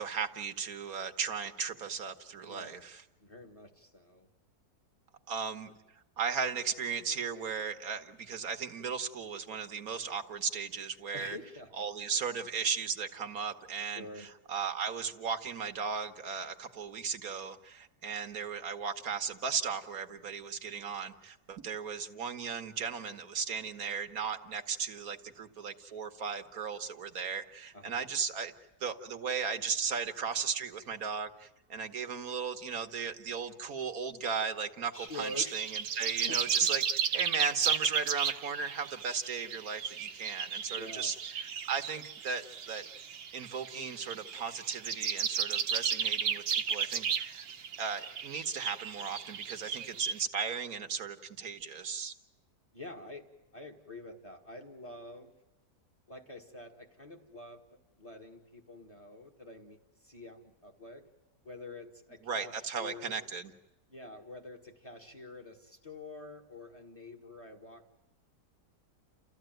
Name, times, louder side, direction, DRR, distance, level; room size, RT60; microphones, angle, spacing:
voice 1, 0.0-3.0 5.3-5.7 6.2-11.4 11.8-28.5 28.8-36.8 37.1-42.9 43.3-47.5 47.8-52.2 62.3-63.5, right 6 dB, 60° right, 7 dB, 1.8 m, -36 dB
voice 2, 2.4-2.8 3.2-4.3 11.1-11.7 13.9-14.3 27.7-28.0 34.9-35.5 36.2-36.7 40.7-41.1 52.7-53.2 53.5-55.3 56.1-61.0 61.4-63.2 63.9-67.9, left 2 dB, 20° left, 2 dB, 2.0 m, -47 dB
sound 1, 35.1-50.2, right 7 dB, 90° right, 1.7 m, -34 dB
30.0 x 15.0 x 9.2 m, 1.0 s
omnidirectional pair, 1.8 m